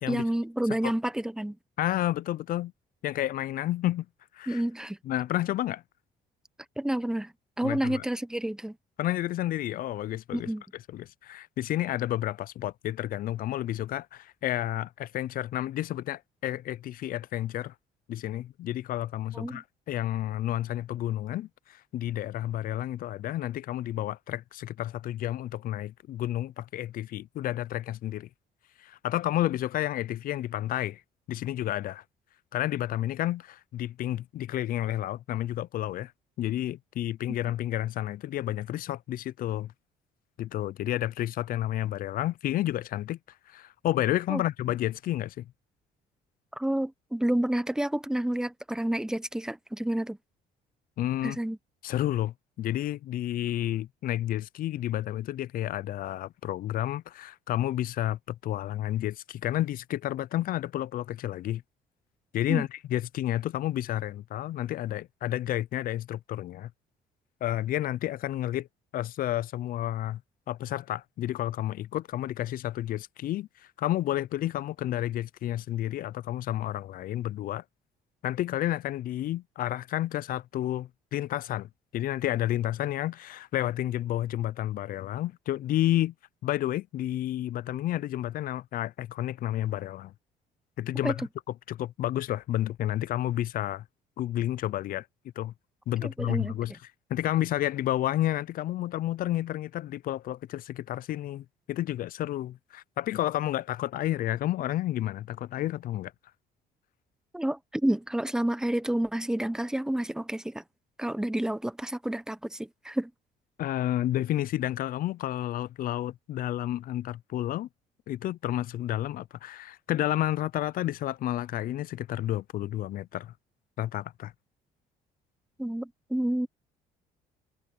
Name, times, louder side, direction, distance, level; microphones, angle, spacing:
voice 1, 0.1-1.6 4.5-5.0 6.8-8.8 10.3-10.6 19.3-19.6 44.3-44.4 46.5-50.2 51.2-51.6 62.5-62.6 91.0-91.1 96.0-96.6 107.3-110.6 111.0-113.1 125.6-126.5, right 1 dB, 5° right, 0.9 m, -29 dB
voice 2, 1.8-2.7 3.0-4.1 4.3-4.6 5.1-5.8 7.6-8.0 9.0-10.5 10.9-17.7 18.1-28.3 28.8-31.0 31.3-32.0 32.5-36.1 36.4-39.7 40.4-43.2 43.5-45.5 51.0-51.4 51.8-61.6 62.3-66.7 67.4-68.7 68.9-70.2 70.5-73.5 73.8-77.6 78.2-86.1 86.4-90.1 90.8-91.3 91.7-93.8 94.2-95.1 95.4-95.5 95.9-96.7 97.1-106.1 113.6-117.7 118.1-123.3 123.8-124.3, left 13 dB, 55° left, 0.5 m, -31 dB
cardioid pair, 110°, 17 cm